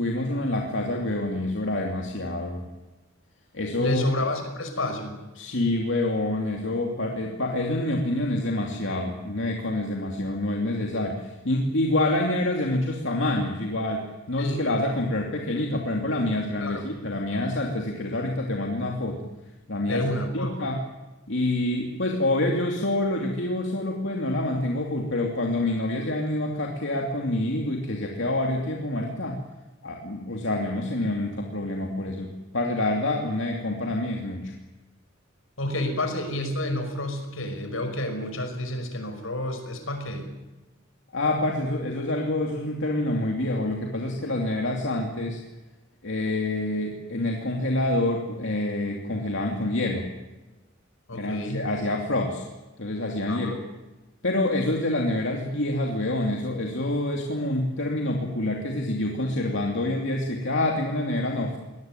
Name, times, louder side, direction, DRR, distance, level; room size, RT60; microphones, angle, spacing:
voice 1, 0.0-2.7 3.5-4.1 5.4-19.3 19.7-20.8 21.3-29.4 29.8-34.5 41.1-45.4 46.0-50.1 51.1-52.5 52.8-53.6 54.2-61.6, left 1 dB, 65° left, 1 dB, 2.8 m, -27 dB
voice 2, 3.8-5.1 14.4-14.7 16.6-16.8 19.9-20.5 35.6-40.3 51.1-51.7 53.3-53.6, left 1 dB, 80° left, 7 dB, 5.7 m, -29 dB
23.5 x 19.0 x 9.1 m, 1.1 s
head